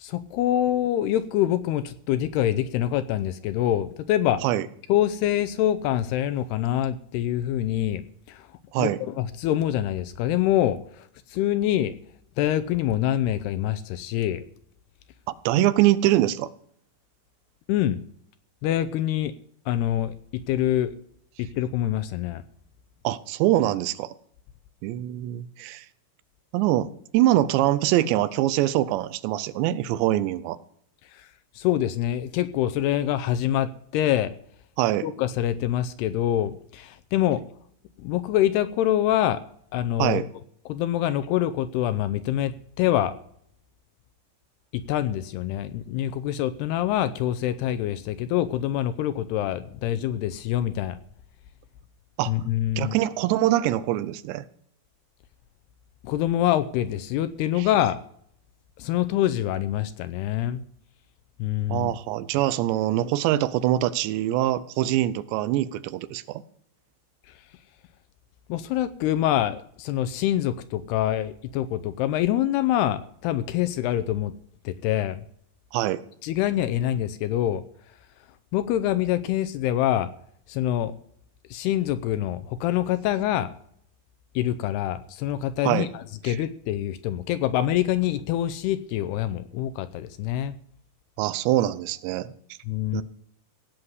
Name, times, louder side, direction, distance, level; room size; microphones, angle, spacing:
voice 1, 0.0-4.4 4.9-12.0 12.4-14.4 15.6-15.7 17.7-18.0 18.6-19.3 19.7-20.1 20.5-20.9 21.4-22.4 31.0-34.3 35.0-37.4 38.0-39.4 39.7-40.3 40.7-43.1 44.7-51.0 52.3-53.0 56.0-58.0 58.8-60.6 61.4-62.0 67.3-67.4 68.5-74.3 74.6-75.2 76.2-77.6 78.5-80.1 80.5-80.9 81.5-83.5 84.4-90.6 92.7-93.0, left 12 dB, 80° left, 2.5 m, -25 dB
voice 2, 15.5-16.5 23.0-24.1 24.8-25.9 26.5-30.6 34.8-35.1 40.0-40.3 52.2-52.3 52.8-54.5 61.7-66.4 75.7-76.0 85.7-85.9 86.3-86.4 91.2-92.3 92.9-93.0, right 14 dB, 85° right, 2.9 m, -23 dB
16.5 x 7.5 x 8.0 m
omnidirectional pair, 5.0 m